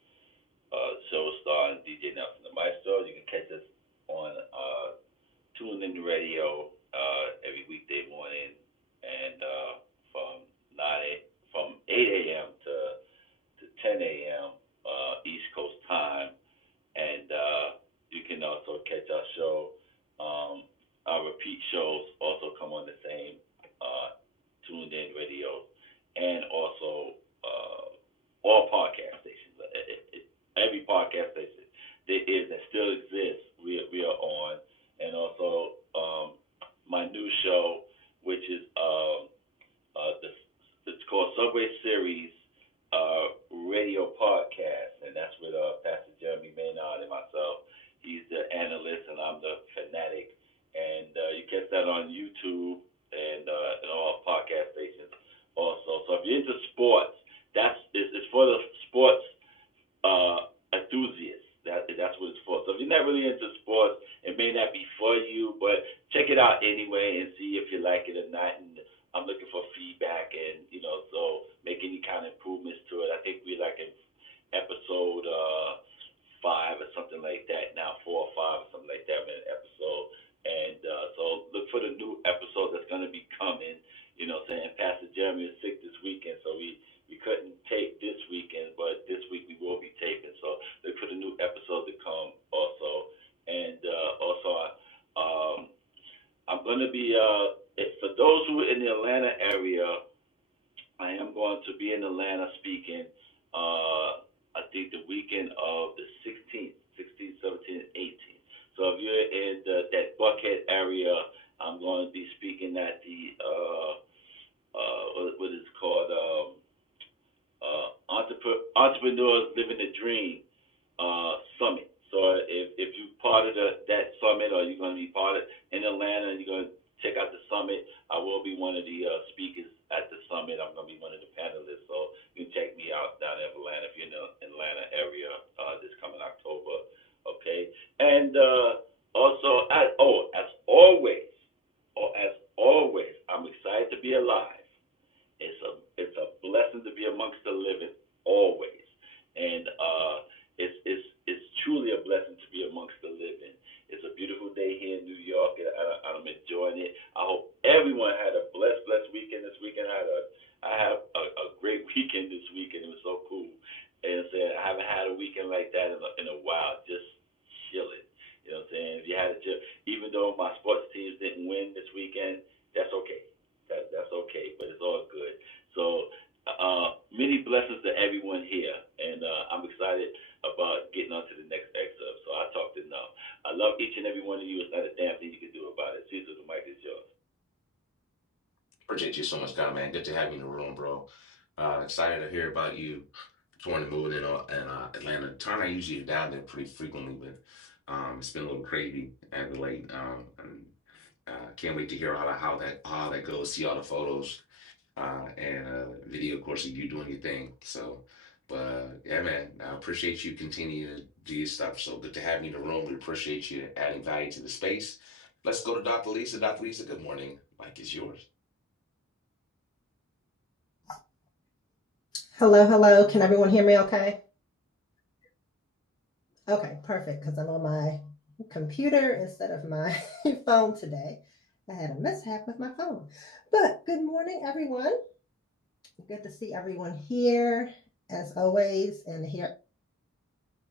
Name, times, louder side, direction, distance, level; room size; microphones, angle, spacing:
voice 1, 0.7-3.6 4.1-4.9 5.5-6.6 6.9-8.5 9.0-9.8 10.1-10.4 10.8-11.2 11.5-12.9 13.8-14.5 14.8-16.3 16.9-17.7 18.1-19.7 20.2-20.6 21.1-23.3 23.8-24.1 24.6-27.1 27.4-27.9 28.4-30.0 30.6-31.5 31.8-33.3 33.6-34.6 35.0-36.3 36.9-37.8 38.2-39.2 39.9-40.3 41.1-42.3 42.9-50.2 50.7-52.7 53.1-54.9 55.6-59.3 60.0-60.4 60.7-61.4 61.6-68.8 69.1-71.4 71.6-73.9 74.2-76.1 76.4-85.7 86.0-86.7 87.2-93.0 93.5-95.7 96.0-96.2 96.5-97.5 97.8-100.0 101.0-103.1 103.5-104.2 104.5-106.7 107.2-108.1 108.5-114.0 114.3-114.4 114.7-116.5 117.6-120.4 121.0-121.8 122.1-126.7 127.0-130.0 130.3-135.8 136.0-136.8 137.3-138.7 139.1-141.2 142.0-142.3 142.6-144.5 145.4-145.7 146.0-147.9 148.3-148.7 149.0-157.4 157.6-160.2 160.6-167.1 167.5-172.4 172.7-173.2 173.7-187.0, right 2 dB, 25° right, 0.6 m, -30 dB
voice 2, 188.9-193.3 193.6-200.6 200.9-218.2, left 3 dB, 60° left, 0.7 m, -34 dB
voice 3, 222.1-224.2 226.5-228.1 228.5-231.2 231.7-235.0 236.1-237.8 238.1-239.5, left 2 dB, 20° left, 0.3 m, -25 dB
4.4 x 2.5 x 2.2 m
head